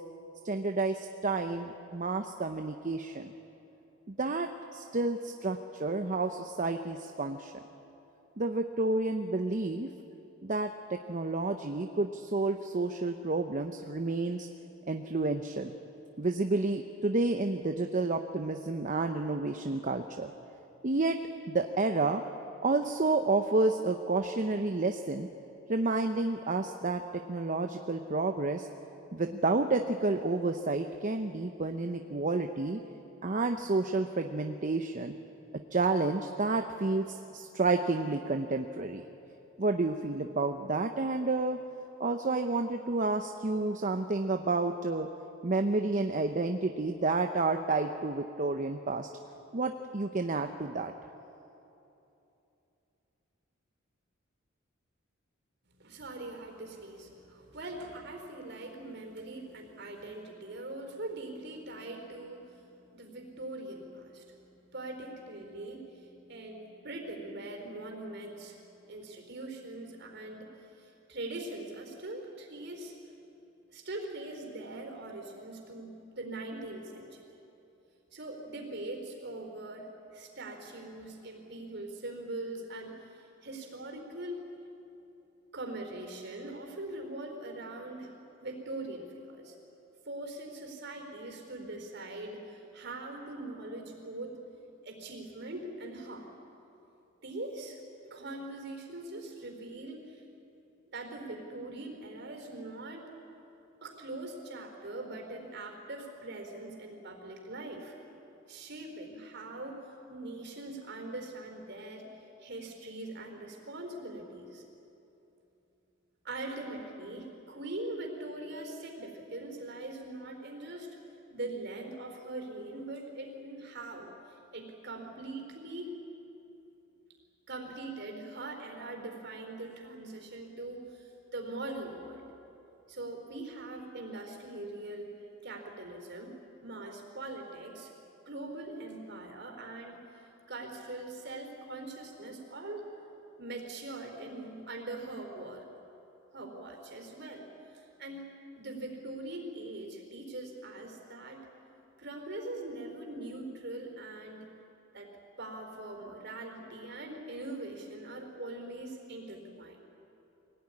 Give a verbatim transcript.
standardized time, mass communication. That still structure how societies function. The Victorian belief that technology could solve social problems remains influential, visibly today in digital optimism and innovation culture. Yet the era also offers a cautionary lesson, reminding us that technological progress without ethical oversight can deepen inequality and social fragmentation, a challenge that feels strikingly contemporary. What do you feel about that? And uh, also, I wanted to ask you something about uh, memory and identity that are tied to Victorian past. What you can add to that? Sorry, I had to sneeze. Well, I feel like memory and identity are also deeply tied to the Victorian past, particularly in Britain, where monuments, institutions, and traditions are still trace still trace their origins to the nineteenth century. So, debates over statues, imperial symbols, and historical commemoration often revolve around Victorian figures, forcing societies to decide how to acknowledge both achievement and harm. These conversations just reveal that the Victorian era is not a closed chapter but an active presence in public life, shaping how nations understand their histories and responsibilities. Ultimately, Queen Victoria's significance lies not in just the length of her reign but in how it completely completed her era, defined the transition to the modern world. So we have industrial capitalism, mass politics, global empire, and cultural self consciousness all matured in under her war, her watch as well. And the Victorian age teaches us that progress is never neutral and that power, morality, and innovation are always intertwined.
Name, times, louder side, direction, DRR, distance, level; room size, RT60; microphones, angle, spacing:
voice 1, 0.4-3.3 4.1-7.5 8.4-9.9 10.4-14.5 14.9-15.7 16.2-20.3 20.8-21.2 21.5-22.2 22.6-25.3 25.7-28.7 29.1-32.8 33.2-35.1 35.7-39.0 39.6-41.6 42.0-45.1 45.4-49.1 49.5-50.9, right 3 dB, 40° right, 6 dB, 0.8 m, -30 dB
voice 2, 55.8-70.5 70.8-72.9 73.7-77.4 78.1-84.4 85.5-88.1 88.4-89.6 90.1-94.4 94.8-96.3 97.2-97.8 98.1-100.2 100.9-103.0 103.8-108.0 108.5-112.1 112.4-114.6 116.2-120.9 121.3-125.9 127.5-132.2 132.9-135.1 135.4-136.3 136.6-137.9 138.3-140.2 140.5-142.9 143.4-145.7 146.3-147.4 147.7-151.4 152.0-154.4 154.9-155.1 155.4-159.8, right 2 dB, 60° right, 2 dB, 4.1 m, -42 dB
23.5 x 18.0 x 9.8 m, 2.9 s
head